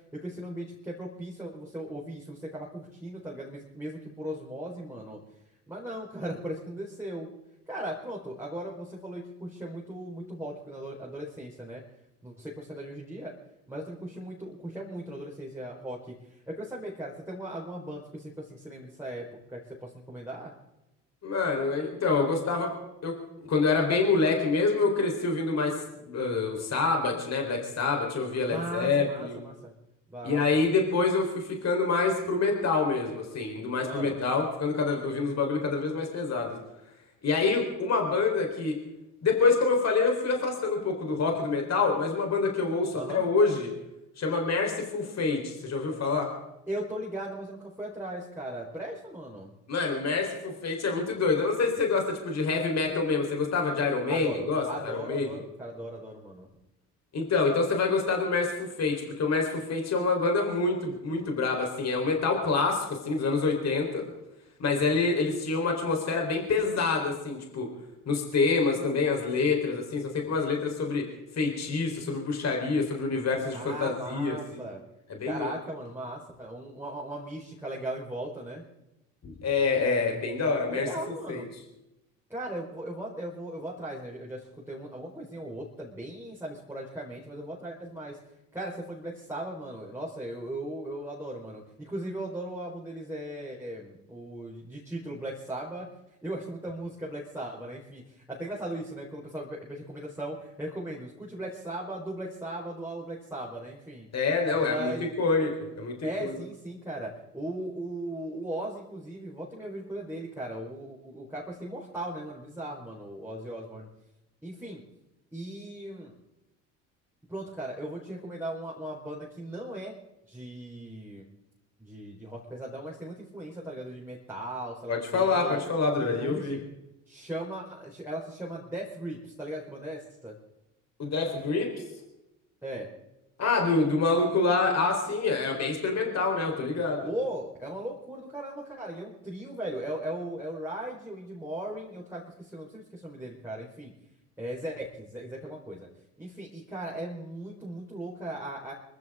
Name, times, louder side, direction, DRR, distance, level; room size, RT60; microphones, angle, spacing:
voice 1, 0.1-5.2 5.7-7.3 7.7-11.8 12.2-13.3 13.7-20.5 28.5-29.7 30.1-30.7 33.8-34.2 42.9-43.2 46.7-49.5 54.1-56.5 73.5-74.8 75.3-78.6 80.7-81.5 82.3-88.2 88.5-95.9 96.2-104.1 104.5-105.1 106.0-113.9 114.4-114.8 115.3-116.1 117.3-119.9 120.3-121.2 121.8-125.6 126.0-126.6 127.1-130.3 132.6-132.9 137.0-143.9 144.4-145.9 146.2-148.7, right 1 dB, 5° right, -5 dB, 4.4 m, -38 dB
voice 2, 21.2-22.7 23.0-23.2 23.5-25.7 26.0-29.4 30.2-36.6 37.2-38.8 39.2-43.7 44.2-46.3 49.7-55.4 57.1-64.0 64.6-67.7 68.1-71.0 71.4-74.6 75.1-75.5 79.2-80.9 81.3-81.4 104.1-104.9 105.2-106.4 124.9-126.6 131.0-131.7 133.4-137.1, left 4 dB, 45° left, 2 dB, 4.2 m, -26 dB
25.5 x 14.5 x 3.7 m, 0.92 s
hypercardioid pair, 65°, 37 cm